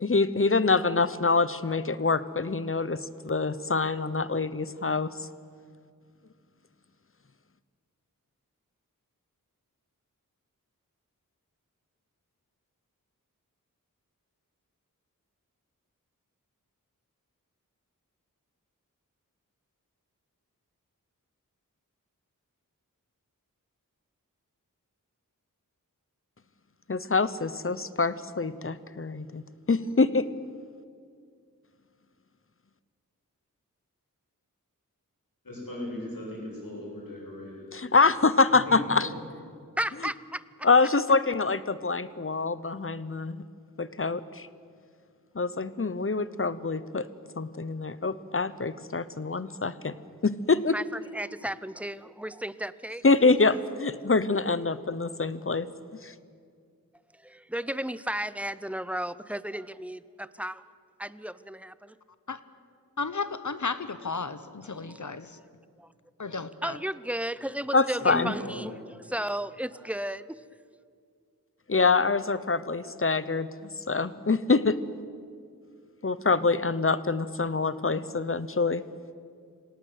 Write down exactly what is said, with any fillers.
He he didn't have enough knowledge to make it work, but he noticed the sign on that lady's house. His house is so sparsely decorated. That's funny because I think it's a little over decorated. I was just looking at like the blank wall behind the, the couch. I was like, hmm, we would probably put something in there. Oh, ad break starts in one second. My first ad just happened too. We're synced up, Kate. Yep, we're gonna end up in the same place. They're giving me five ads in a row because they didn't get me up top. I knew that was gonna happen. I, I'm happy. I'm happy to pause until you guys are done. Oh, you're good because it would That's still fine. Get funky, so it's good. Yeah, ours are probably staggered, so we'll probably end up in a similar place eventually.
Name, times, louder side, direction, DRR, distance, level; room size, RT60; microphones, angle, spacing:
voice 1, 0.0-5.1 26.9-29.4 29.7-30.3 37.7-39.1 40.6-43.4 43.8-44.5 45.3-47.1 47.4-49.9 50.2-50.7 53.0-55.7 56.0-56.1 67.7-68.3 71.7-73.5 73.9-74.8 76.0-78.8, left 4 dB, 40° left, 15 dB, 0.9 m, -25 dB
voice 2, 35.4-37.6 67.9-68.6, left 1 dB, 85° left, -4 dB, 7.9 m, -37 dB
voice 3, 39.8-40.7 50.7-53.0 57.1-60.6 61.0-62.0 64.8-65.2 65.8-65.9 66.6-70.4, right 1 dB, 5° right, 16 dB, 0.7 m, -34 dB
voice 4, 63.0-65.4 66.2-66.8, left 4 dB, 60° left, 13 dB, 1.1 m, -34 dB
26.0 x 17.5 x 7.9 m, 2.2 s
wide cardioid pair, 75°, 33 cm